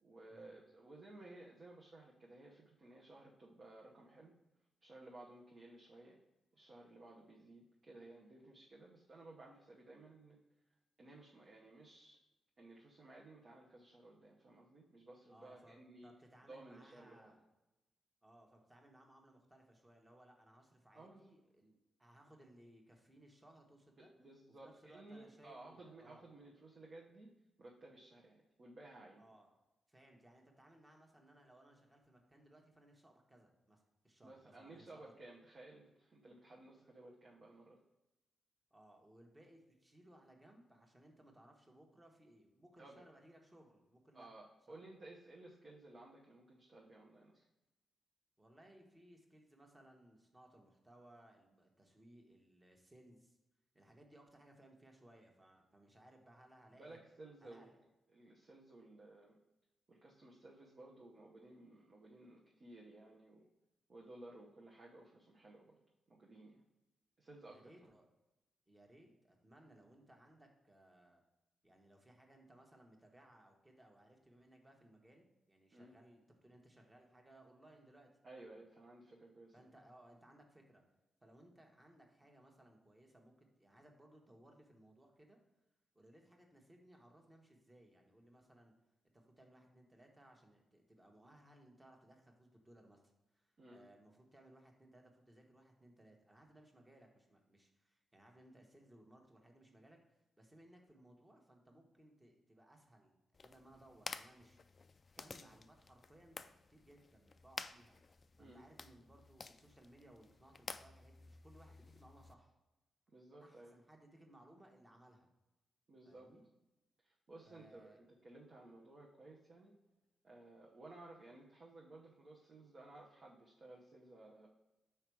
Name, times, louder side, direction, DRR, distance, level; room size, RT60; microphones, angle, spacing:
voice 1, 0.0-4.3 4.8-6.2 6.5-10.4 11.0-12.2 12.6-16.1 16.5-17.3 20.9-21.3 24.0-27.3 27.6-29.3 34.2-37.8 42.8-43.0 44.1-47.5 56.7-57.7 58.1-59.4 59.9-63.5 63.9-65.8 66.1-66.6 67.2-67.9 75.7-75.9 78.2-79.7 93.6-93.9 108.4-108.7 113.1-113.8 115.9-116.3 117.0-118.0 118.2-119.7 120.2-124.5, right 2 dB, 45° right, -3 dB, 0.9 m, -57 dB
voice 2, 15.3-17.4 18.2-24.1 24.6-26.2 29.2-29.5 29.9-35.1 38.7-44.3 44.7-44.8 48.4-53.4 53.7-57.0 57.4-57.9 67.5-68.1 68.7-71.2 71.6-78.1 78.4-78.6 79.5-80.8 81.2-85.4 85.9-88.7 89.0-93.0 93.3-103.2 103.4-104.6 104.9-106.4 106.7-108.0 108.4-112.5 113.4-115.3 116.0-116.4 117.5-118.1, right 1 dB, 15° right, 2 dB, 1.2 m, -63 dB
sound 1, 103.3-112.3, left 4 dB, 35° left, 0.3 m, -52 dB
5.7 x 4.6 x 4.7 m, 0.99 s
cardioid pair, 110°, 0 cm